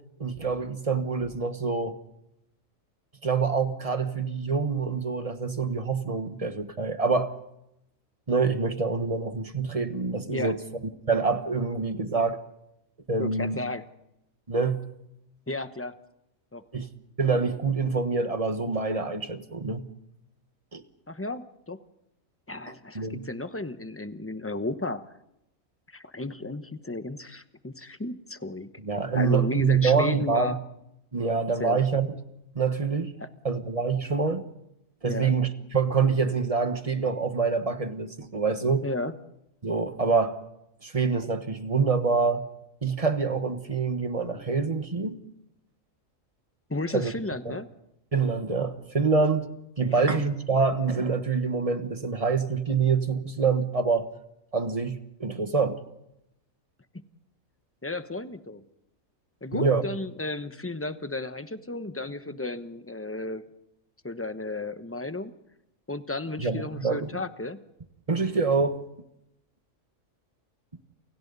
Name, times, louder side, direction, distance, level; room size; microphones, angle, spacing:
voice 1, 0.2-2.0 3.2-7.3 8.3-12.4 13.1-13.6 14.5-14.8 16.7-16.9 17.2-19.9 20.7-20.8 22.9-23.3 28.8-30.5 31.1-32.1 32.5-33.1 33.4-34.4 35.0-38.9 39.6-40.4 40.8-42.5 42.8-45.2 46.9-47.1 47.4-47.6 48.1-49.5 49.8-54.1 54.5-55.8 59.5-59.8 66.4-67.2 68.1-68.8, right 4 dB, 25° right, 1.4 m, -26 dB
voice 2, 13.2-13.8 15.5-15.9 16.5-16.6 21.1-21.8 22.5-25.0 25.9-28.7 29.1-30.6 31.6-31.9 33.2-33.3 35.1-35.3 38.8-39.1 46.7-47.7 49.9-50.0 57.8-58.6 59.4-63.4 64.0-65.3 65.9-67.6, left 2 dB, 10° left, 0.9 m, -33 dB
29.0 x 28.5 x 4.1 m
omnidirectional pair, 1.4 m